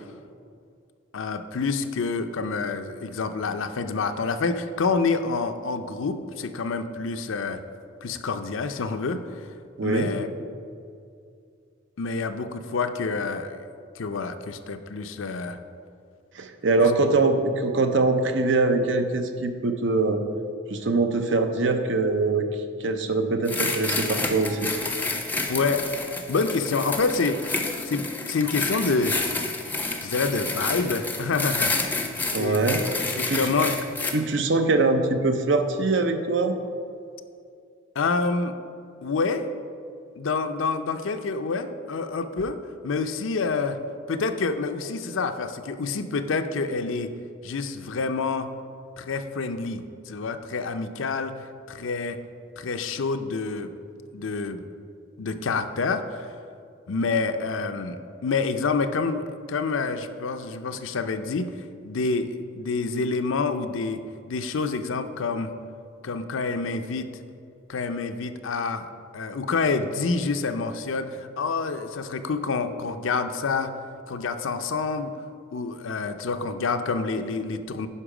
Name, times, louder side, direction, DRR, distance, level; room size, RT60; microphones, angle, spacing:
voice 1, 1.1-7.6 8.0-9.5 9.8-10.3 12.0-13.6 14.0-15.6 16.8-16.9 25.5-25.9 26.3-27.6 27.8-29.2 30.0-32.0 32.4-32.6 33.2-33.8 37.9-38.5 39.0-39.5 40.2-42.6 42.8-43.8 44.1-47.1 47.4-48.5 49.0-52.2 52.6-53.7 54.1-54.7 55.2-56.3 56.9-61.5 61.8-64.0 64.3-65.5 66.0-67.1 67.7-73.7 74.1-75.1 75.5-77.9, left 4 dB, 70° left, 9 dB, 0.5 m, -27 dB
voice 2, 9.8-10.1 16.3-20.2 20.7-22.5 22.8-24.6 32.3-32.8 33.3-33.7 34.1-36.6, right 3 dB, 60° right, 7 dB, 0.7 m, -23 dB
sound 1, 23.5-34.1, left 3 dB, 10° left, 0.6 m, -29 dB
9.9 x 5.5 x 4.9 m, 2.4 s
head